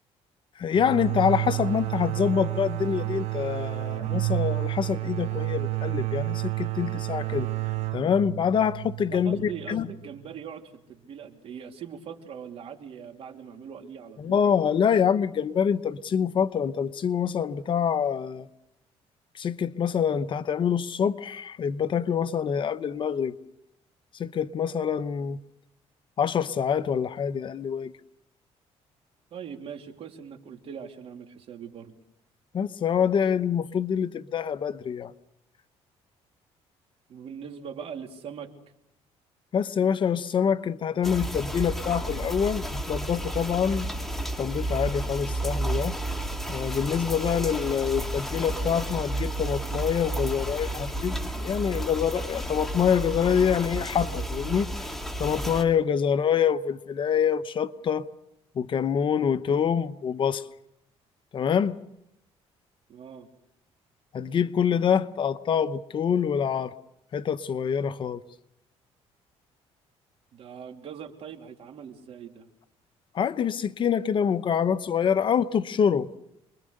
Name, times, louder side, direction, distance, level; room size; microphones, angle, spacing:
voice 1, 0.6-7.5 7.9-9.9 14.2-18.5 19.3-23.3 24.2-25.4 26.2-27.9 32.5-35.1 39.5-43.9 44.4-46.0 46.5-54.7 55.2-58.1 58.6-60.4 61.3-61.8 64.1-66.7 67.1-68.2 73.1-76.1, left 7 dB, 45° left, 0.9 m, -26 dB
sound 1, 0.7-10.2, right 19 dB, 85° right, 1.0 m, -30 dB
voice 2, 9.1-14.4 29.3-31.9 37.1-38.5 62.9-63.3 70.3-72.4, right 7 dB, 55° right, 3.1 m, -41 dB
sound 2, 41.0-55.6, right 1 dB, 5° left, 2.4 m, -32 dB
28.0 x 22.0 x 6.6 m
cardioid pair, 115°, 12 cm